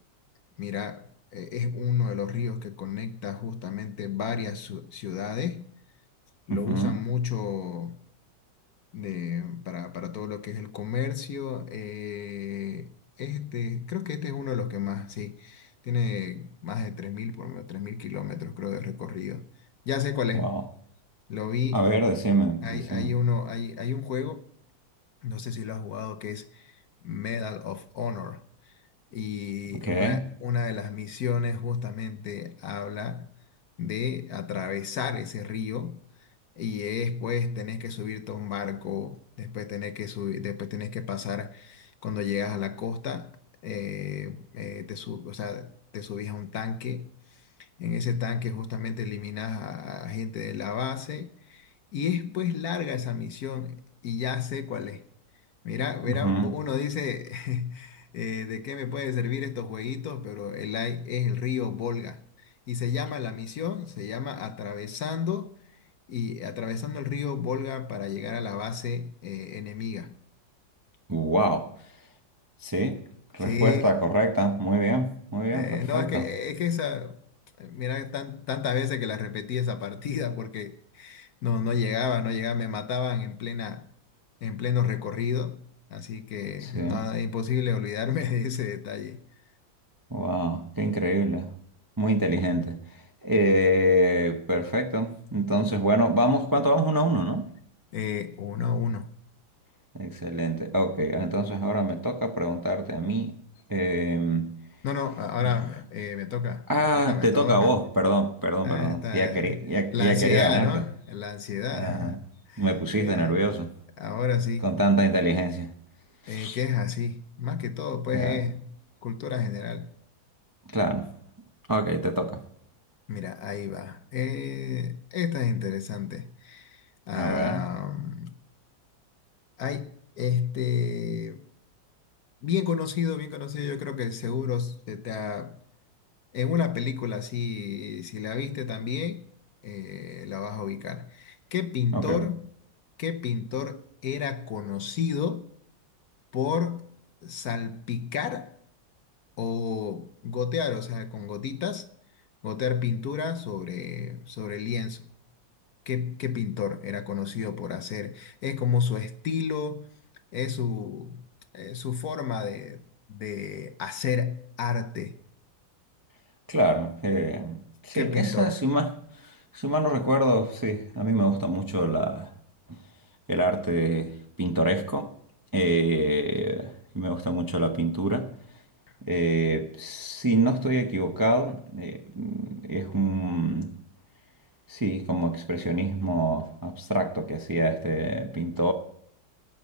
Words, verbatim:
Mira, eh, es uno de los ríos que conecta justamente varias ciu- ciudades. Lo Ujú. usan mucho de, para, para todo lo que es el comercio. Eh, este, creo que este es uno de los que más, sí, tiene más de tres mil, por lo menos tres mil kilómetros, creo, de recorrido. Ya sé cuál es. Wow. Lo A vi. ver, decime, Hay, hay decime. uno, hay, hay un juego, no sé si lo has jugado, que es Medal of Honor. Y Ok. una, una de las misiones justamente habla de atravesar ese río y después tenés que subirte a un barco, después tenés que subir, después tenés que pasar cuando llegas a la costa, eh, eh, te sub- o sea, te subís a un tanque. En ese tanque justamente eliminas a, a gente de la base y es pues larga esa misión y ya sé cuál es. Mira, mira, Ujú. uno dice eh, de qué me puede servir estos jueguitos, pero el hay es el río Volga y se llama la misión, se llama atravesando y atravesando el río Volga para llegar a la base eh, enemiga. Wow. Sí, respuesta Sí, correcta. Muy bien, muy bien, Eh, no, es perfecto. que, es que esa, mira, tan- tantas veces que la repetí esa partida porque no, no llegaba, no llegaba, me mataban en plena, en pleno recorrido, así que Sí. no, es imposible olvidarme de ese detalle. Wow, qué increíble. Muy inteligente. Eh, perfecto. Entonces, bueno, vamos, ¿cuánto vamos? Uno a uno, ¿no? Eh, uno a uno. Excelente. Ok, entonces ahora me toca preguntarte a mí. eh, No, no, ahora eh, me toca, me toca, ah, me te toca a vos, toca. perdón, perdón, Ah, perdón. Ya está, quería, ya, la ya quería ansiedad, ganarte. ¿no? La ansiedad. Ah, me pusiste Eh, nervioso ahora con sí. tanta inteligencia. Eh, que es así. Más que todo, pues Ya, es cultura general. claro. Ok, te toca. Mira, ahí va. Eh, esta es interesante. A ver. Ah, hay este bien conocido, bien conocido. Yo creo que seguro se te ha- en una película así, si la viste también, eh, la vas a ubicar. ¿Qué Ok. pintor, qué pintor era conocido por salpicar o gotear, o sea, con gotitas, gotear pintura sobre, sobre lienzo? ¿Qué, qué pintor era conocido por hacer? Es como su estilo, es su, es su forma de, de hacer arte. Claro. eh, ¿Qué sí, esa, si pintor? más, si mal no recuerdo, sí, a mí me gusta mucho la, el arte pintoresco. eh, me gusta mucho la pintura. Eh, si no estoy equivocado, eh, es un, sí, como expresionismo abstracto que hacía este pintor.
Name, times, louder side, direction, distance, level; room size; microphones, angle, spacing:
voice 1, 0.6-5.6 6.5-8.0 8.9-12.9 13.2-19.4 19.9-20.5 21.3-21.8 22.6-24.4 25.2-28.4 28.7-28.8 29.1-33.3 33.8-36.0 36.6-43.3 43.6-55.0 55.6-65.5 66.1-70.1 73.4-73.9 75.5-77.2 77.6-83.9 84.4-85.6 85.9-89.2 97.9-99.1 104.8-106.7 106.9-107.7 108.6-109.6 109.9-112.2 112.5-112.7 113.0-113.4 114.0-114.7 116.3-118.6 119.0-119.9 123.1-128.4 129.6-129.9 130.2-131.4 132.4-135.6 136.3-139.2 139.6-142.5 143.0-145.5 146.3-146.9 147.2-148.6 149.4-151.9 152.4-155.1 155.9-159.9 160.3-161.2 161.5-162.8 163.1-165.1 167.9-168.5, left 7 dB, 60° left, 1.1 m, -31 dB
voice 2, 6.5-7.0 20.3-20.6 21.7-23.1 29.7-30.3 56.1-56.5 71.1-71.7 72.6-73.0 73.3-76.2 86.6-87.0 90.1-91.5 92.0-92.8 93.2-97.5 99.9-103.4 103.7-104.5 105.4-105.5 106.7-110.8 111.7-112.2 112.6-113.7 114.6-115.7 116.2-116.6 118.1-118.4 120.7-121.1 121.7-122.4 127.1-127.7 141.9-142.2 166.5-168.9 169.2-172.3 173.3-175.1 175.5-178.3 179.0-183.7 184.7-188.7, right 1 dB, 30° right, 0.4 m, -25 dB
18.0 x 6.1 x 8.3 m
omnidirectional pair, 2.1 m